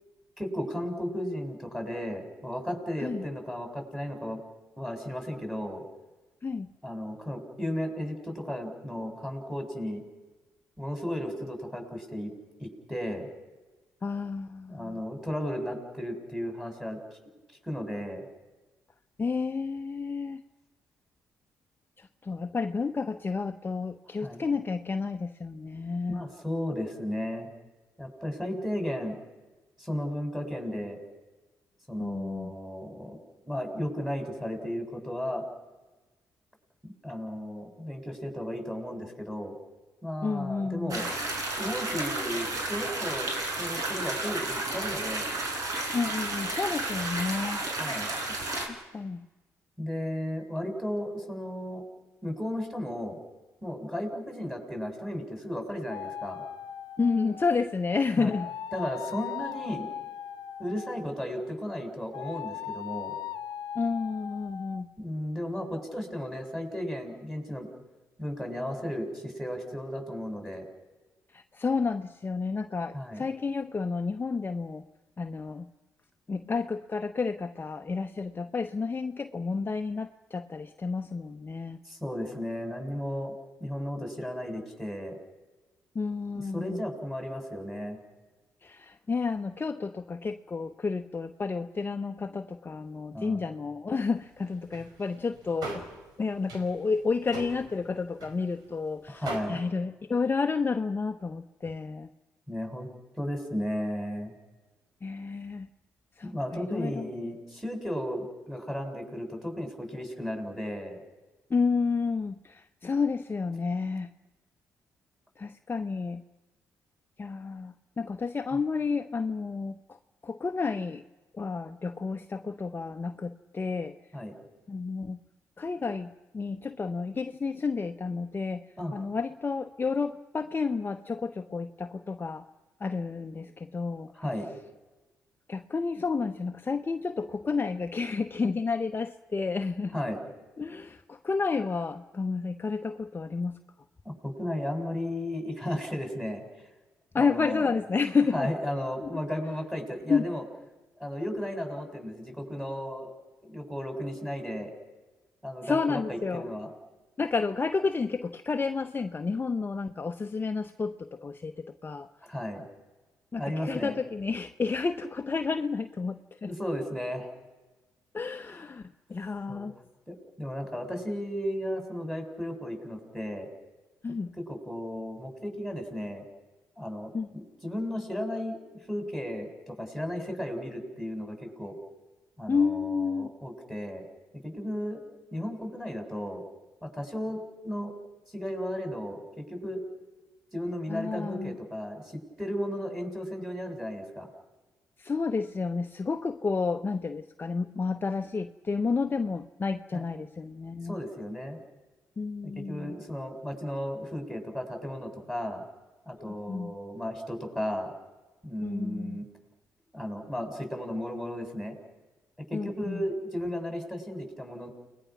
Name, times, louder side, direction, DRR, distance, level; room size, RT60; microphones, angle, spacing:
voice 1, 0.4-4.4 4.8-5.8 6.8-10.0 10.8-12.3 12.6-13.3 14.7-17.0 17.7-18.2 24.2-24.4 26.1-27.5 28.0-29.2 29.8-31.0 31.9-33.2 33.5-35.4 36.8-39.5 40.0-41.1 41.6-43.3 43.6-45.3 47.8-48.1 49.8-51.9 52.2-53.2 53.6-56.4 58.2-58.3 58.7-59.9 60.6-63.1 65.0-67.7 68.2-70.7 72.9-73.3 81.9-83.3 83.6-85.2 86.5-88.0 93.1-93.5 99.1-99.6 102.5-102.9 103.1-104.4 106.2-111.0 118.5-118.6 124.1-124.3 128.8-129.0 134.1-134.5 139.9-140.2 144.1-146.4 147.1-147.7 148.3-150.4 151.0-153.1 153.4-154.7 155.4-156.7 162.3-162.6 163.4-164.0 166.5-167.3 169.5-169.7 170.1-173.5 174.5-176.2 176.8-178.6 178.9-181.8 182.4-184.0 184.4-185.0 185.3-186.4 186.8-187.9 188.3-189.8 190.5-192.0 192.4-194.3 199.9-200.1 200.9-201.6 202.4-205.6 206.1-207.9 208.4-209.3 209.9-211.8 212.4-214.7, equal, 5° right, 3 dB, 7.3 m, -34 dB
voice 2, 14.0-15.0 19.2-20.4 22.0-26.2 32.0-32.5 40.2-41.1 45.9-47.6 48.6-49.2 57.0-58.5 63.7-64.9 71.3-74.8 75.2-75.7 76.3-81.8 85.9-86.8 88.6-95.8 96.2-102.1 105.0-105.7 106.2-106.3 106.7-107.1 111.5-114.1 115.4-116.2 117.2-119.7 120.2-121.0 121.3-123.9 124.7-125.2 125.6-128.6 128.9-132.4 132.8-134.1 135.5-139.9 140.6-143.6 147.1-148.5 149.0-149.1 150.1-150.3 155.6-156.5 157.2-162.1 163.3-166.5 168.1-168.8 169.1-169.7 174.0-174.3 177.1-177.3 182.5-183.3 190.9-191.5 195.0-201.0 202.2-203.0 206.2-206.7 208.6-209.2 212.5-213.0, left 4 dB, 30° left, 7 dB, 0.9 m, -31 dB
sound 1, 40.9-48.7, right 2 dB, 55° right, 6.0 m, -32 dB
sound 2, 55.9-57.6 58.3-61.2 62.1-64.8, left 9 dB, 75° left, 1.1 m, -39 dB
sound 3, 94.2-94.3 94.5-95.1 95.3-96.0 96.3-96.6 97.0-97.9 98.2-98.4 98.7-98.8 99.2-99.4, right 2 dB, 70° right, 4.9 m, -39 dB
29.5 x 21.0 x 6.1 m, 1.2 s
supercardioid pair, 55°, 7 cm